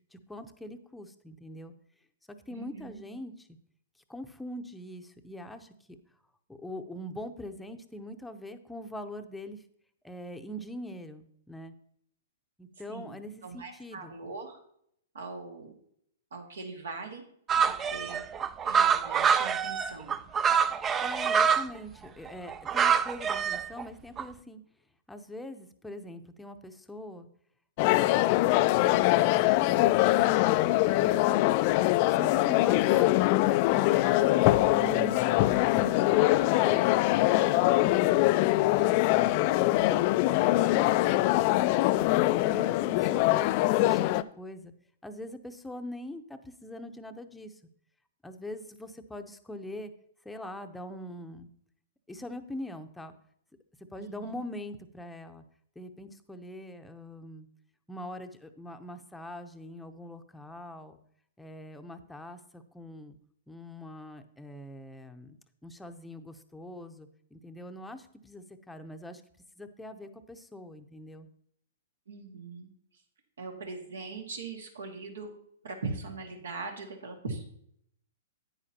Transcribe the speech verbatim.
de quanto que ele custa, entendeu? Só que tem muita Uhum. gente que confunde isso e acha que o o um bom presente tem muito a ver com o valor dele, eh, em dinheiro, né. Então é Sim, nesse dão mais sentido. valor ao ao que ele vale do que realmente a intenção. É, exatamente. Eh, tem a coisa da intenção, mas tem a coisa assim, às vezes, por exemplo, tem uma pessoa coisa, às vezes a pessoa nem tá precisando de nada disso. Às vezes você pode escolher, sei lá, dar um isso é a minha opinião, tá. Você você pode dar um Uhum. momento para ela, de repente escolher, hã, uma hora de ma massagem em algum local, eh, uma taça com uma, eh, um chazinho gostoso, entendeu. Eu não acho que precisa ser caro, mas eu acho que precisa ter a ver com a pessoa, entendeu. Uhum. É o presente escolhido pra personalidade daquela pessoa.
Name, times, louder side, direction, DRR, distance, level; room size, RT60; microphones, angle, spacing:
voice 1, 0.1-1.7 2.3-3.5 4.1-6.0 6.5-9.6 10.0-11.7 12.6-14.2 21.0-24.6 25.1-27.3 31.0-31.4 31.8-34.4 34.7-36.8 38.8-40.1 40.4-44.7 45.0-47.6 48.2-49.9 50.2-51.5 52.1-53.1 53.9-55.4 55.8-57.5 57.9-61.0 61.4-63.2 63.5-65.4 65.6-69.2 69.6-71.3, left 1 dB, 5° left, 7 dB, 0.8 m, -43 dB
voice 2, 2.5-3.0 12.9-14.6 15.1-15.8 16.3-17.2 17.6-18.2 18.6-20.2 54.0-54.5 72.1-72.7 73.4-75.3 75.6-77.4, right 3 dB, 80° right, 3 dB, 2.0 m, -41 dB
sound 1, 17.5-21.7 22.3-23.8 24.2-24.3, right 7 dB, 20° right, 0.4 m, -26 dB
sound 2, 27.8-44.2, left 17 dB, 45° left, 0.3 m, -23 dB
9.7 x 9.2 x 2.9 m, 0.69 s
hypercardioid pair, 115°, 0 cm